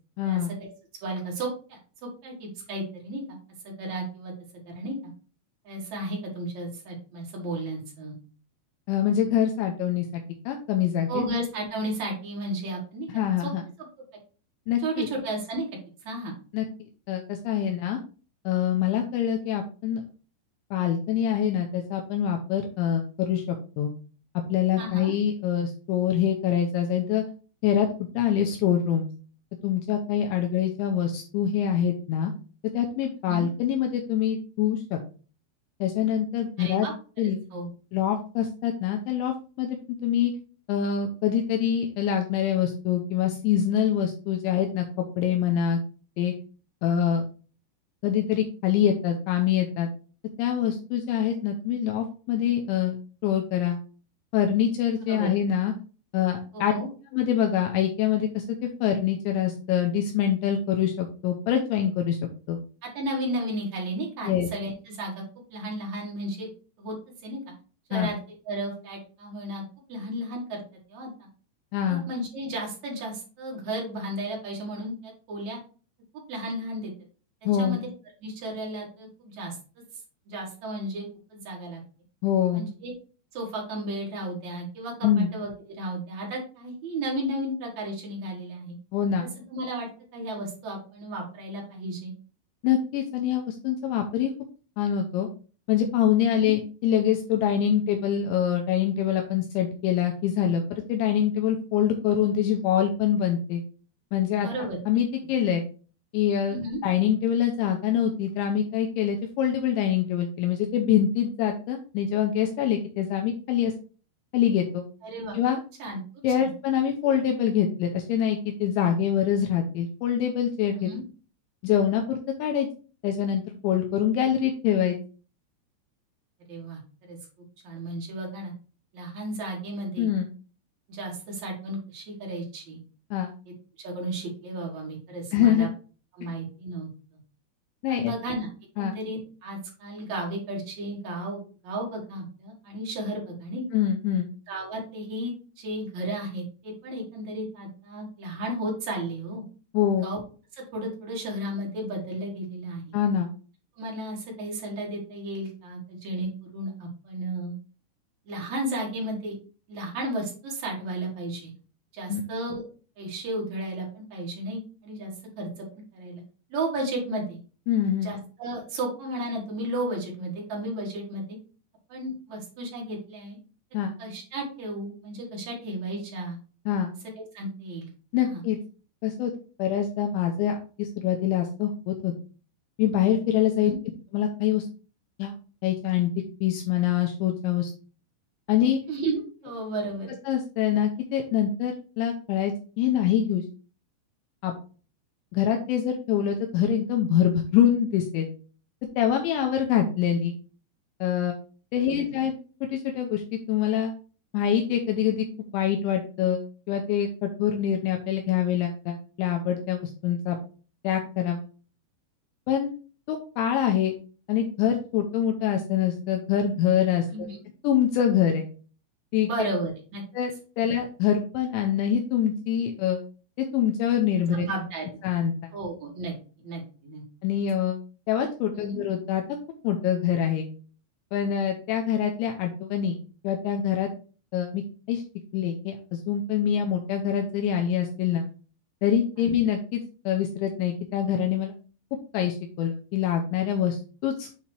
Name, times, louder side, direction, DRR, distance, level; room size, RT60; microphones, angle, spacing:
voice 1, 0.2-0.5 8.9-11.2 13.1-13.6 14.7-15.1 16.5-16.7 17.1-18.0 18.5-20.0 20.7-23.9 24.3-27.2 27.6-27.9 28.2-29.1 29.6-32.3 32.7-35.0 35.8-36.9 37.2-37.4 37.9-40.3 40.7-44.9 45.2-45.8 46.2-46.3 46.8-47.2 48.0-49.9 50.4-53.0 53.2-53.8 54.3-55.7 56.1-56.7 57.1-62.2 62.5-62.6 64.3-64.5 67.9-68.1 71.7-72.0 77.5-77.8 82.2-82.6 85.0-85.3 88.9-89.3 92.6-94.3 94.8-95.3 95.7-103.6 104.1-104.5 104.9-105.6 106.1-106.6 106.8-113.7 114.3-114.8 115.3-115.6 116.2-120.9 121.6-122.7 123.0-125.0 130.0-130.3 133.1-133.3 135.3-135.7 137.8-138.2 138.8-138.9 143.7-144.3 149.7-150.1 152.9-153.3 162.1-162.2 167.7-168.1 173.7-173.9 176.7-176.9 178.1-178.6 179.0-179.3 179.6-182.1 182.8-183.7 184.1-184.7 185.2-185.3 185.6-186.1 186.4-187.7 188.5-188.8 190.3-193.4 194.4-194.5 195.3-198.3 199.0-200.4 201.0-201.4 201.7-203.9 204.3-210.4 210.8-211.4 212.5-212.7 213.1-214.0 214.3-217.1 217.6-218.5 219.1-219.3 220.1-223.0 223.4-224.5 225.0-225.3 227.2-227.8 228.1-229.2 229.6-230.5 231.1-233.0 233.2-233.9 234.3-234.6 234.9-235.0 235.3-238.3 238.8-241.5 242.1-244.3, left 9 dB, 85° left, 2 dB, 2.7 m, -25 dB
voice 2, 1.0-3.4 3.6-4.3 4.7-5.0 5.6-8.2 11.1-13.5 14.8-15.7 16.0-16.3 24.8-25.1 33.3-33.5 36.6-36.9 37.5-37.7 55.1-55.3 56.5-56.9 62.8-65.2 65.5-66.5 66.8-66.9 67.2-67.4 67.9-68.2 68.5-69.6 69.9-70.6 70.9-71.3 71.9-75.6 76.3-76.9 77.4-77.8 78.2-79.6 80.3-81.0 81.3-81.8 82.5-82.9 83.3-88.8 89.2-92.1 96.3-96.5 104.4-104.8 106.5-106.8 115.0-115.4 115.8-116.0 116.4-116.5 120.8-121.0 126.5-126.8 127.1-127.2 127.6-128.5 128.9-130.1 130.9-132.8 133.8-135.7 136.1-137.2 137.9-138.5 138.8-143.6 144.5-149.4 150.0-150.2 150.5-152.9 153.8-157.6 158.3-159.4 159.7-161.5 161.9-162.6 163.0-166.2 166.5-167.4 168.0-171.4 171.9-173.4 174.0-176.4 177.3-177.9 178.2-178.4 183.6-183.8 188.9-190.1 201.9-202.0 217.1-217.4 219.2-220.0 220.6-220.7 224.3-224.9 225.5-227.0 228.5-228.8 239.2-239.3, right 1 dB, 60° right, -2 dB, 2.0 m, -33 dB
8.3 x 2.8 x 4.4 m, 0.38 s
omnidirectional pair, 5.7 m